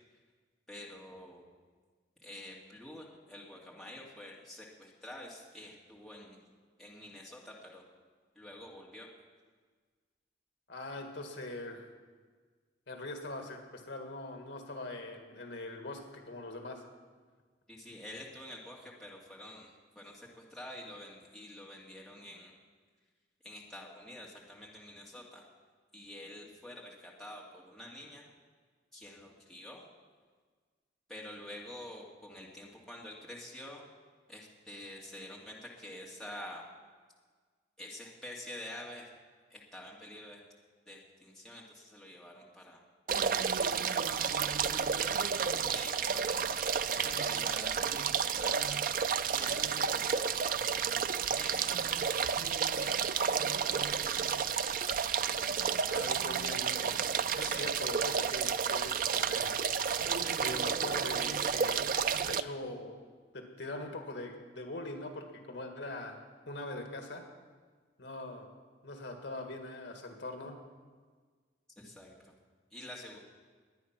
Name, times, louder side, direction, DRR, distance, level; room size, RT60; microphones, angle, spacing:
voice 1, 0.7-1.5 2.2-6.4 6.8-7.8 8.4-9.1 17.7-22.5 23.4-25.4 25.9-28.2 28.9-29.8 31.1-33.8 34.3-36.6 37.8-39.1 39.5-40.4 40.9-42.8 43.6-44.5 45.7-48.9 49.2-50.3 51.3-51.9 52.8-53.9 57.4-57.6 71.8-72.3 72.7-73.2, left 1 dB, 5° left, -4 dB, 2.1 m, -48 dB
voice 2, 10.7-11.9 12.9-16.8 55.9-57.1 57.3-59.6 60.4-62.0 62.3-63.0 63.3-66.2 66.5-67.2 68.0-68.5 68.8-70.6, left 2 dB, 75° left, 4 dB, 1.9 m, -42 dB
sound 1, 43.1-62.4, right 6 dB, 45° right, 0.4 m, -31 dB
21.0 x 9.2 x 6.0 m, 1.5 s
head